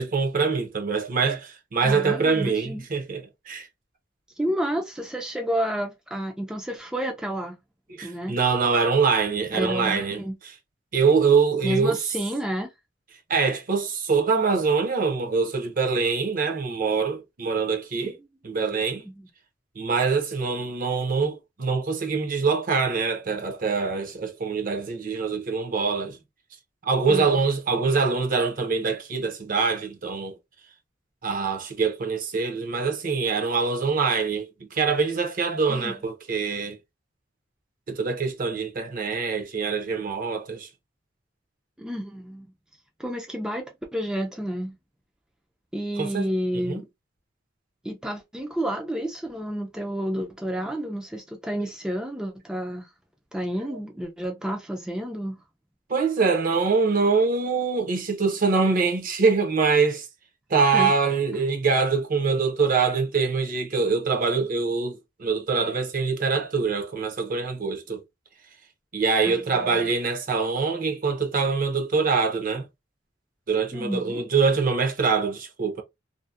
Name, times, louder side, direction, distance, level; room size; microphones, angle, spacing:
voice 1, 0.0-3.7 7.9-10.5 10.9-12.1 13.3-18.2 18.4-19.0 19.8-26.2 26.8-30.4 31.2-36.8 37.9-40.7 46.0-46.3 46.5-46.8 55.9-60.1 60.5-68.0 68.9-72.6 73.5-75.8, right 4 dB, 50° right, 0.6 m, -24 dB
voice 2, 1.8-2.8 4.4-7.6 8.0-8.4 9.5-10.3 11.6-12.7 19.2-19.3 27.1-27.4 35.7-35.9 41.8-42.5 43.0-44.8 45.7-46.9 47.8-52.9 53.3-55.4 60.7-60.9 69.3-69.8 73.7-74.3, equal, 5° right, 0.3 m, -30 dB
2.6 x 2.0 x 2.3 m
head